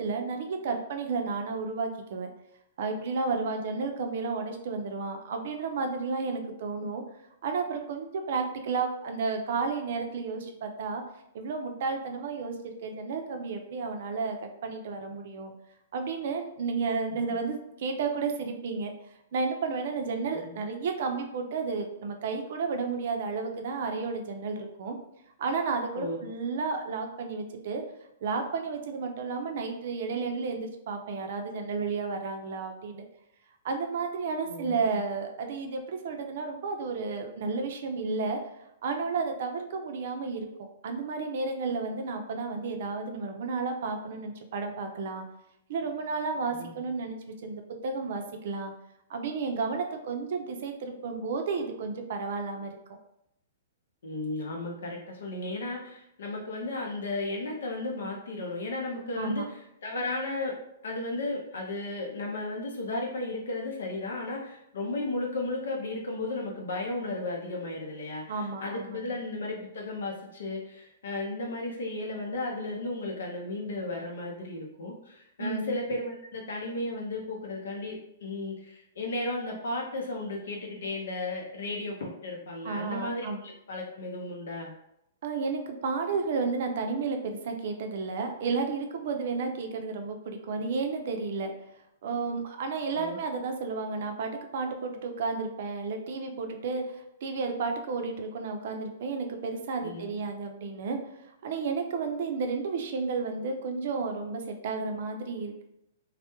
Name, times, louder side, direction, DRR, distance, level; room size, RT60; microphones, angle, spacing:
voice 1, 0.0-2.3 2.8-7.0 7.4-11.0 11.3-12.5 12.8-15.5 15.9-18.9 19.3-25.0 25.4-27.8 28.2-33.0 33.6-38.4 38.8-45.3 45.7-48.7 49.1-52.8 59.2-59.5 68.3-69.1 75.4-75.7 82.6-83.4 85.2-91.5 92.0-101.0 101.4-105.6, right 4 dB, 60° right, 4 dB, 0.4 m, -32 dB
voice 2, 26.0-26.3 34.4-34.8 46.5-46.8 54.0-60.5 60.8-84.7 92.9-93.2 99.8-100.2, left 2 dB, 80° left, -1 dB, 0.5 m, -34 dB
2.1 x 2.0 x 2.9 m, 0.80 s
hypercardioid pair, 140°, 0 cm